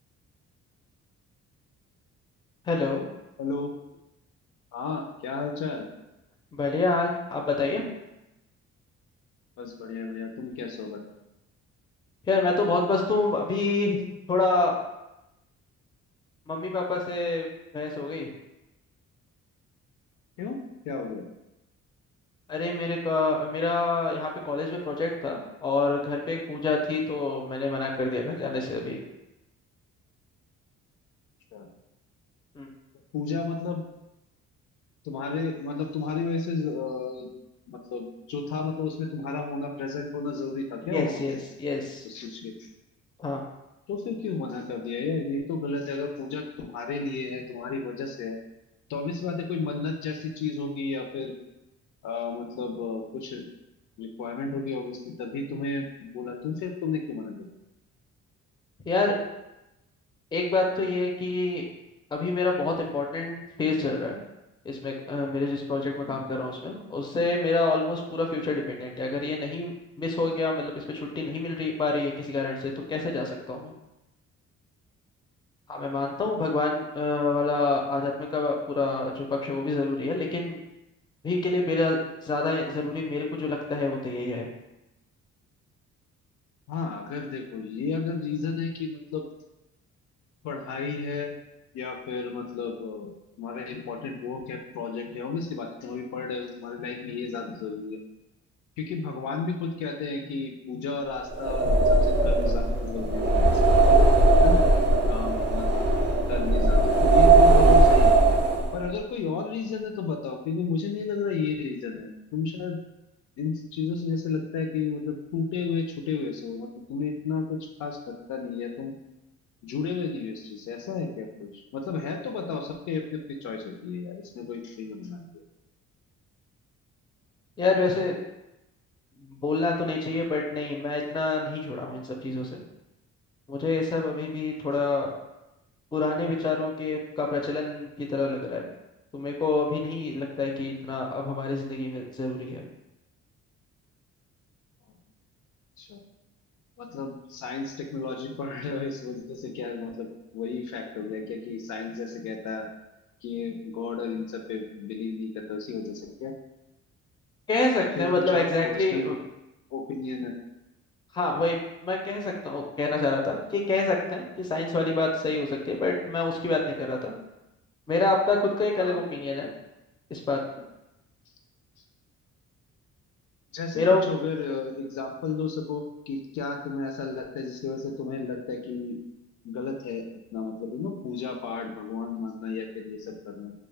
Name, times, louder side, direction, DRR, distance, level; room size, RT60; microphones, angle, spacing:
voice 1, 2.7-3.0 6.5-7.8 12.3-14.7 16.5-17.5 17.7-18.3 22.5-29.0 32.6-32.7 40.8-42.1 43.2-43.4 58.9-59.2 60.3-61.6 62.1-64.2 64.6-73.7 75.7-80.6 81.2-84.5 104.5-104.8 127.6-128.2 129.3-132.6 133.5-135.1 135.9-138.7 139.1-142.7 157.5-159.2 161.1-161.6 161.8-167.1 167.9-169.5 170.1-170.4 173.7-174.0, left 3 dB, 15° left, 1 dB, 0.4 m, -27 dB
voice 2, 3.4-3.7 4.7-5.9 9.6-11.0 20.4-20.6 20.8-21.2 31.5-31.7 33.1-33.8 35.0-37.3 37.7-41.2 42.0-42.7 43.9-48.4 48.9-51.4 52.0-53.5 54.0-57.5 66.0-66.2 86.7-89.3 90.4-91.4 91.7-98.0 98.8-104.0 104.4-105.7 106.3-108.2 108.7-112.8 113.4-119.0 119.6-125.4 145.8-146.0 146.8-150.1 150.3-152.7 153.2-156.3 157.8-159.1 159.7-160.4 168.8-169.0 173.5-179.0 179.4-183.5, left 5 dB, 75° left, 4 dB, 0.5 m, -33 dB
sound 1, 101.3-108.9, right 2 dB, 35° right, 0.5 m, -19 dB
2.2 x 2.1 x 3.2 m, 0.93 s
cardioid pair, 90°, 30 cm